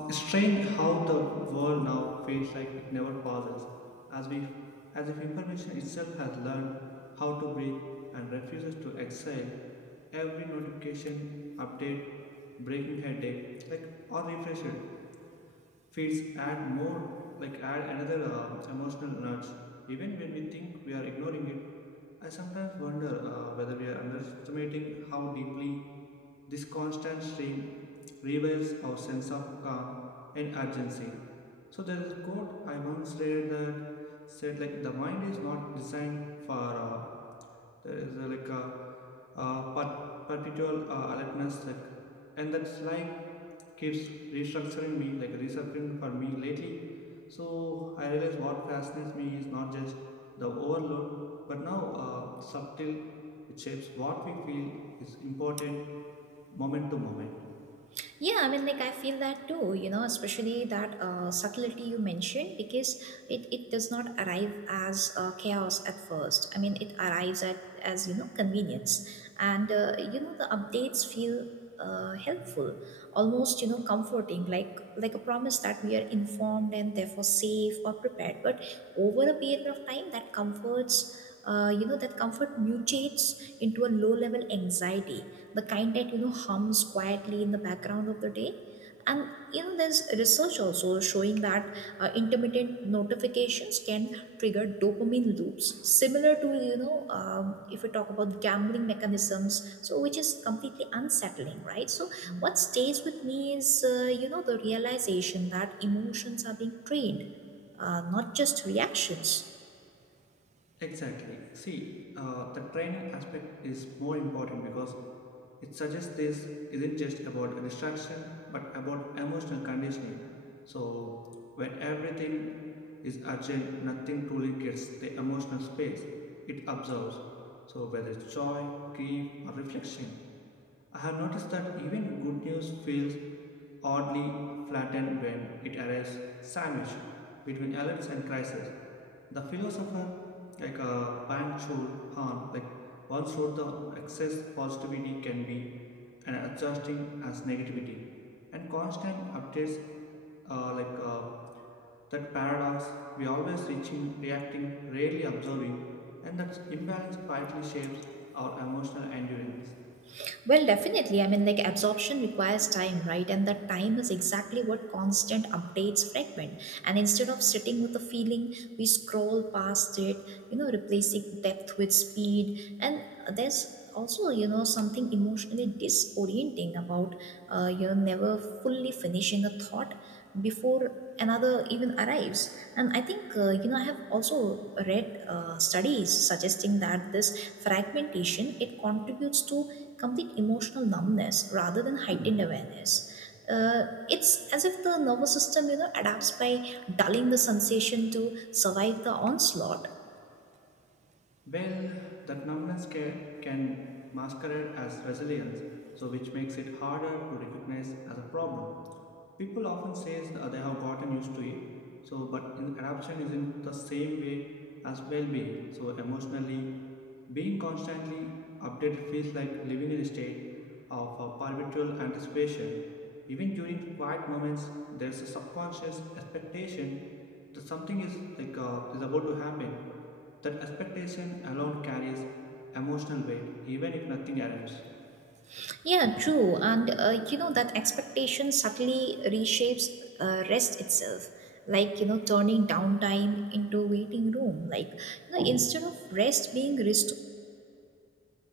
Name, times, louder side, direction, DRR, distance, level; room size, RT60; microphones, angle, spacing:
voice 1, 0.0-3.6 4.1-4.5 4.9-6.7 7.2-7.8 8.1-9.5 10.1-11.3 11.6-12.0 12.6-13.4 13.7-13.8 14.1-14.8 15.9-17.1 17.4-19.5 19.9-21.6 22.2-25.8 26.5-27.6 28.2-29.9 30.3-31.2 31.7-33.8 34.3-36.2 36.5-37.0 37.8-38.7 39.3-39.9 40.3-41.8 42.4-43.1 43.8-46.8 47.4-49.9 50.4-51.1 51.5-53.0 53.6-55.8 56.5-57.3 110.8-111.9 112.1-114.9 115.6-116.4 116.7-120.2 120.7-121.1 121.6-122.5 123.0-126.0 126.5-127.2 127.7-130.2 130.9-133.2 133.8-134.3 134.7-136.2 136.4-137.0 137.5-138.7 139.3-140.1 140.6-142.7 143.1-145.7 146.2-148.0 148.5-149.8 150.4-151.3 152.1-152.9 153.2-155.8 156.2-158.0 158.3-159.7 201.5-203.8 204.1-205.5 206.0-208.7 209.4-211.6 212.1-214.4 214.8-216.7 217.3-218.3 218.6-220.4 220.9-222.8 223.3-227.0 227.5-229.8 230.4-232.2 232.7-234.8, left 2 dB, 60° left, 2 dB, 1.4 m, -35 dB
voice 2, 58.0-71.5 71.8-74.7 75.0-85.2 85.5-88.5 88.8-107.2 107.8-109.4 160.1-173.7 173.9-179.9 180.3-199.8 235.5-239.9 240.2-241.3 241.7-247.1, right 5 dB, 40° right, 13 dB, 0.5 m, -29 dB
14.0 x 14.0 x 6.0 m, 2.7 s
head